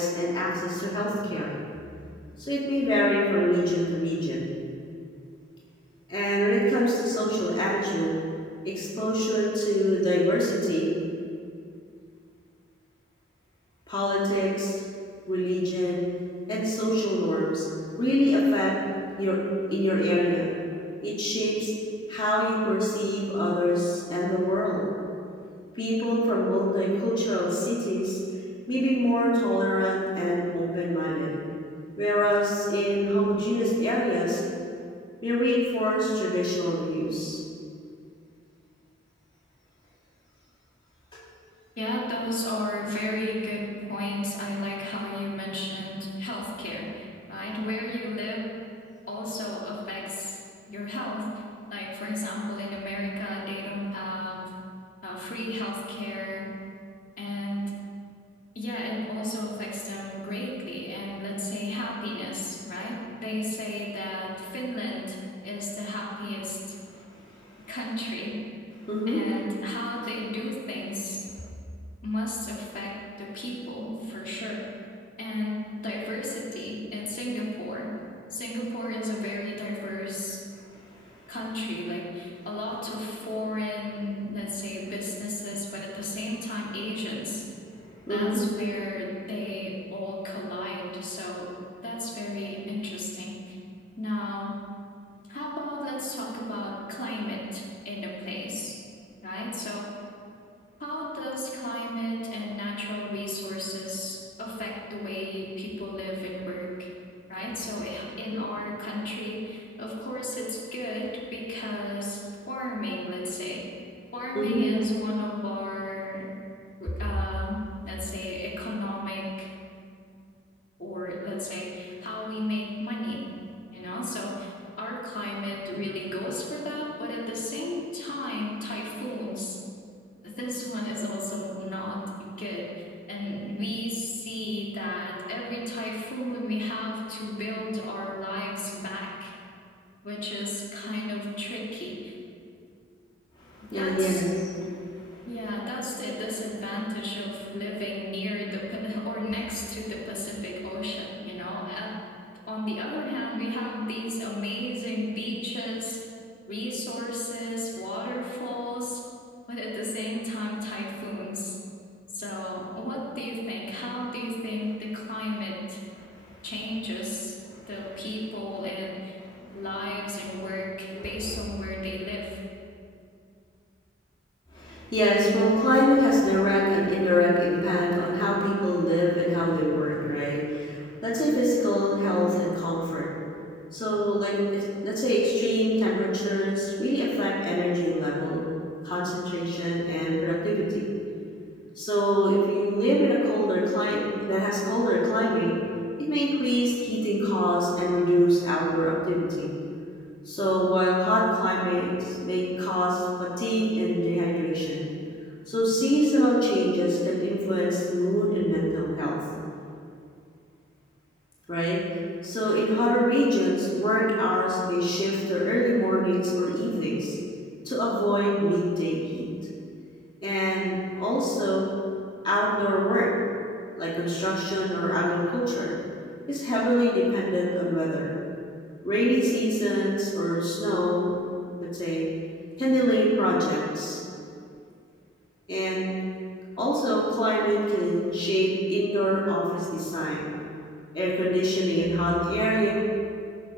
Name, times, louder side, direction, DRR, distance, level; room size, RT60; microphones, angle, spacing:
voice 1, 0.0-1.6 2.5-4.5 6.1-8.2 8.6-10.9 13.9-14.8 15.3-16.0 16.5-17.7 18.0-18.7 19.2-19.4 19.7-20.5 21.0-21.7 22.1-24.9 25.7-28.2 28.7-31.3 32.0-34.4 35.2-37.4 41.1-41.2 68.9-69.2 88.0-88.4 114.3-114.6 143.5-144.6 145.1-145.2 167.5-167.7 169.4-169.6 171.0-171.1 174.5-183.1 183.7-188.5 188.8-190.8 191.8-199.5 200.3-204.9 205.5-209.2 211.5-211.8 212.2-217.2 217.6-219.2 220.2-221.8 222.2-223.1 223.8-225.7 226.3-228.1 228.8-231.3 231.6-232.1 232.6-234.0 235.5-236.0 236.6-240.3 240.9-242.7, equal, 25° left, -5 dB, 2.1 m, -25 dB
voice 2, 41.8-48.5 49.1-50.4 50.7-51.4 51.7-54.5 55.0-56.5 57.2-57.7 58.5-65.2 65.4-66.8 67.7-68.4 69.1-71.2 72.0-74.7 75.2-77.9 78.3-80.4 81.3-87.4 88.1-91.5 91.8-93.6 94.0-94.6 95.3-98.8 99.2-99.9 100.8-106.9 107.3-113.7 114.1-116.3 116.8-119.5 120.8-123.2 123.7-129.6 130.2-139.3 140.0-142.1 143.8-144.2 144.5-144.7 145.3-152.0 152.5-156.0 156.5-159.0 159.5-161.6 162.1-165.8 166.4-167.4 167.7-169.2 169.5-172.4, left 1 dB, 50° left, -3 dB, 2.3 m, -33 dB
17.5 x 7.4 x 5.6 m, 2.4 s
head